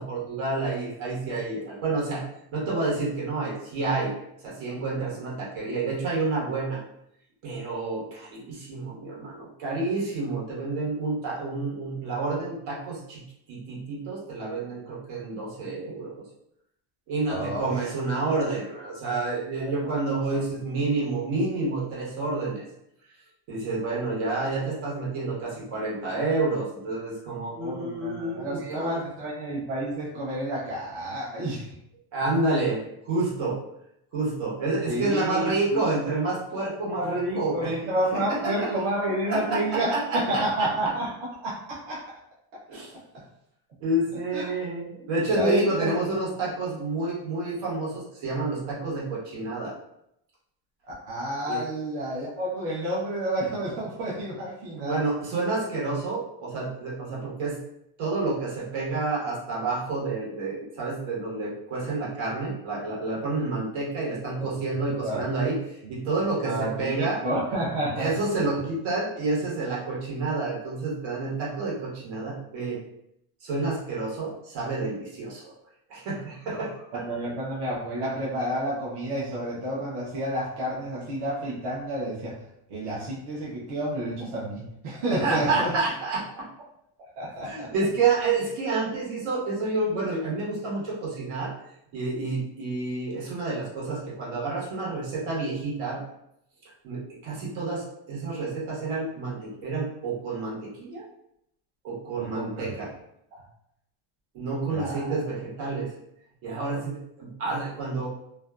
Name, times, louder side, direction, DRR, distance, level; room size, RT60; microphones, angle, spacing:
voice 1, 0.0-2.3 2.5-4.1 4.4-6.8 7.4-13.2 13.5-16.2 17.1-22.6 23.5-29.0 32.1-32.8 33.1-33.6 34.1-37.7 38.1-38.5 39.2-40.7 42.7-42.9 43.8-49.7 51.5-51.6 54.8-57.6 58.0-67.2 68.0-72.8 73.4-75.5 75.9-77.0 85.2-86.5 87.4-91.5 91.9-96.0 96.8-101.0 101.8-102.9 104.3-105.9 106.4-108.1, right 3 dB, 80° right, -5 dB, 1.2 m, -29 dB
voice 2, 17.3-17.7 19.6-20.4 27.6-31.7 34.9-35.8 36.9-41.1 41.4-42.2 42.7-42.8 44.3-44.5 45.3-45.9 51.1-55.0 64.9-65.2 66.4-68.1 76.9-82.3 82.7-85.7 87.0-87.7 102.2-102.7 103.3-103.4 104.7-105.2, right 1 dB, 55° right, -6 dB, 0.7 m, -30 dB
2.5 x 2.2 x 2.3 m, 0.78 s
cardioid pair, 180°, 49 cm